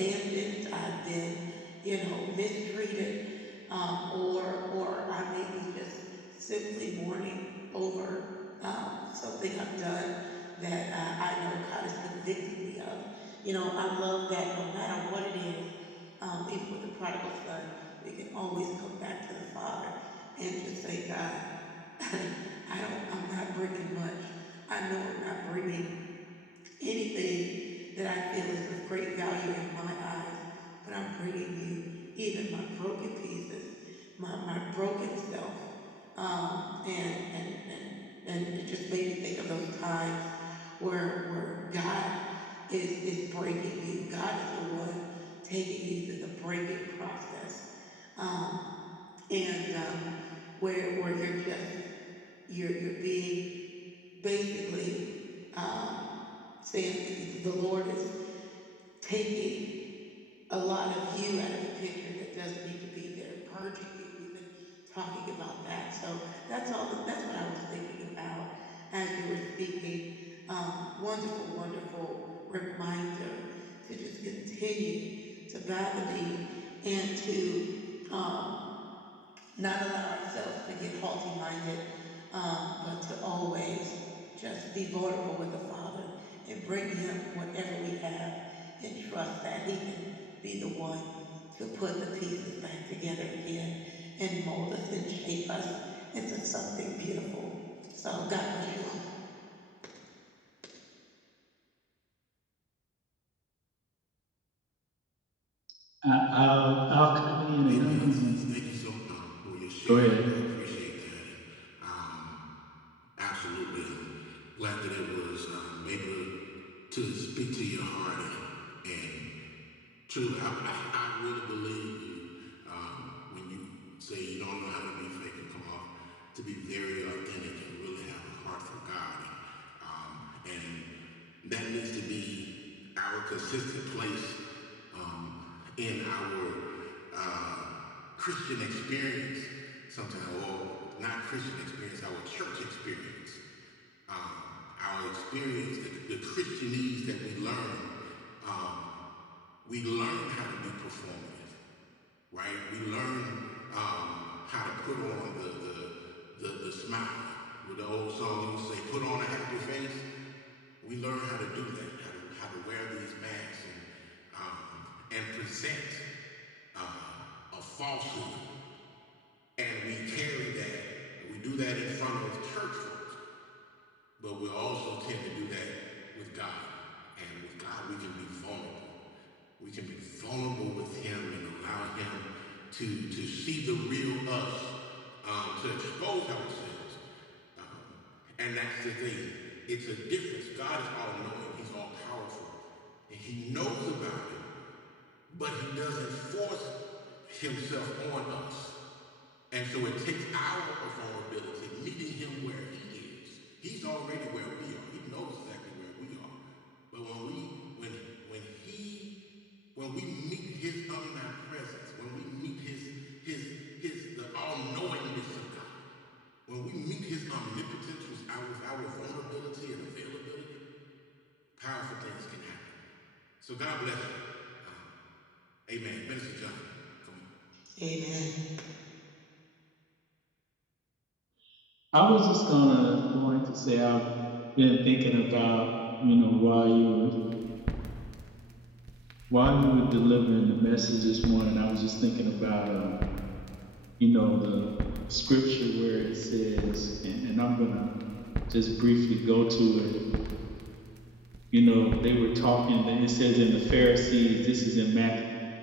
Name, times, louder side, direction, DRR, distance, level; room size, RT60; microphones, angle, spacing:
voice 1, 0.0-7.4 7.7-8.2 8.6-15.9 16.2-21.4 22.0-25.9 26.8-31.8 32.2-35.7 36.1-38.0 38.2-48.6 49.3-51.9 52.5-53.4 54.2-55.0 55.5-56.1 56.6-58.6 59.0-59.7 60.5-72.2 72.5-75.1 75.5-77.6 78.0-78.6 79.4-83.9 84.4-90.1 90.4-91.1 91.5-97.5 97.9-99.0 227.5-228.4, equal, 15° right, -6 dB, 3.1 m, -37 dB
voice 2, 106.0-108.4 109.9-110.2 231.9-234.1 234.6-235.7 236.0-237.1 239.3-243.0 244.0-244.7 245.1-247.9 248.5-249.9 251.5-255.2, right 1 dB, 80° right, 0 dB, 1.3 m, -25 dB
voice 3, 107.6-112.4 113.2-116.3 116.9-118.4 118.8-119.5 120.1-131.1 131.4-132.6 133.0-134.6 134.9-137.8 138.2-143.7 144.1-148.9 149.6-151.6 152.3-157.4 157.6-160.3 160.8-164.8 165.1-166.0 166.7-168.4 169.6-170.8 171.2-173.2 174.2-175.7 176.1-176.9 177.2-179.3 179.6-185.0 185.2-187.2 187.6-187.9 188.2-192.5 193.1-194.4 195.3-196.7 197.1-198.7 199.5-206.5 206.9-209.1 209.8-213.5 213.8-215.8 216.5-220.6 221.6-222.8 223.4-224.2 224.6-224.9 225.7-226.7 227.0-227.3, left 1 dB, 50° left, -3 dB, 2.6 m, -39 dB
sound 1, 237.2-254.4, right 1 dB, 60° right, 1.0 m, -40 dB
20.0 x 20.0 x 3.1 m, 2.7 s
head